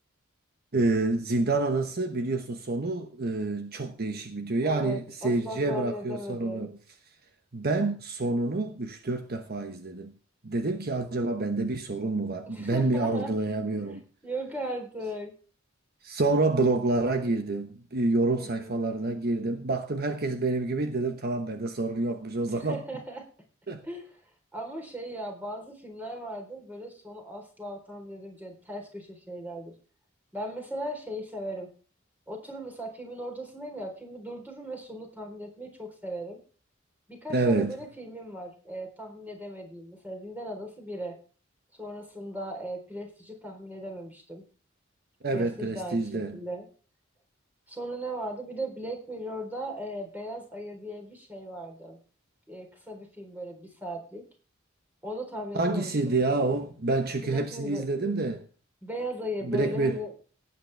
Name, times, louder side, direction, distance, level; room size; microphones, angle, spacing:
voice 1, 0.7-6.7 7.5-10.1 10.4-14.0 16.0-22.8 23.7-23.8 37.3-37.7 45.2-46.4 55.5-58.4 59.4-60.0, right 2 dB, 50° right, 1.1 m, -28 dB
voice 2, 4.6-6.7 12.5-13.4 14.2-15.3 18.3-18.9 22.5-23.3 23.8-24.2 24.5-29.8 30.3-31.7 32.3-36.4 37.1-41.2 41.8-44.4 45.3-46.7 47.7-52.0 52.5-54.2 55.0-56.2 57.2-57.9 58.8-60.1, equal, 10° right, 3.9 m, -38 dB
18.0 x 9.0 x 3.4 m
head